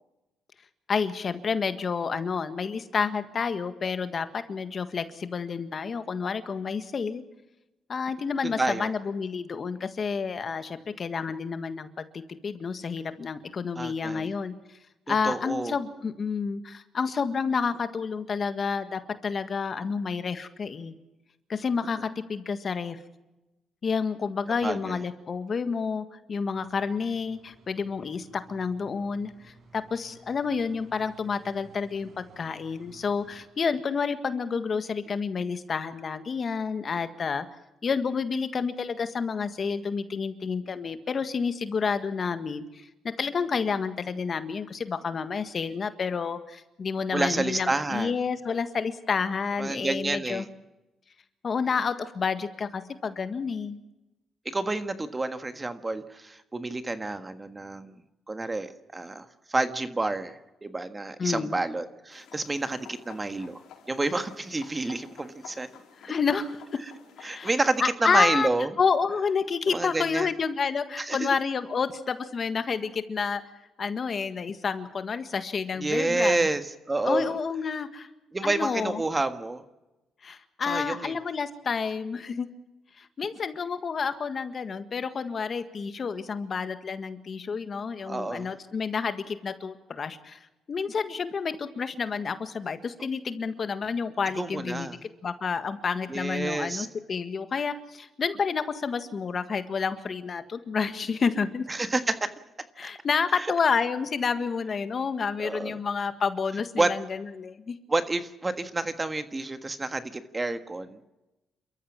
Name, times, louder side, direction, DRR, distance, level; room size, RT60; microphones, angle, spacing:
voice 1, 0.9-7.2 7.9-14.5 15.1-20.9 21.5-23.0 23.8-37.5 37.8-50.5 51.4-53.8 61.2-61.6 66.0-66.8 67.2-67.5 67.8-68.5 68.8-73.4 73.8-76.5 77.0-78.1 78.4-79.0 80.2-82.5 83.0-94.9 95.2-101.7 102.8-107.8, left 5 dB, 45° left, 10 dB, 1.6 m, -29 dB
voice 2, 8.4-8.9 13.8-14.3 15.1-15.8 24.6-25.0 47.1-48.1 49.6-50.4 54.4-57.9 58.3-63.6 63.9-65.7 67.2-68.7 69.7-70.3 71.0-71.3 75.8-77.3 78.3-79.6 80.7-81.1 88.1-88.5 94.4-95.0 96.1-96.9 101.7-102.3 105.4-105.8 106.8-106.9 107.9-111.0, right 2 dB, 20° right, 9 dB, 1.5 m, -29 dB
sound 1, 26.5-33.5, right 3 dB, 55° right, 6.9 m, -56 dB
sound 2, 62.1-67.9, left 7 dB, 80° left, 4.4 m, -51 dB
29.0 x 14.0 x 7.4 m, 1.0 s
cardioid pair, 90°, 0 cm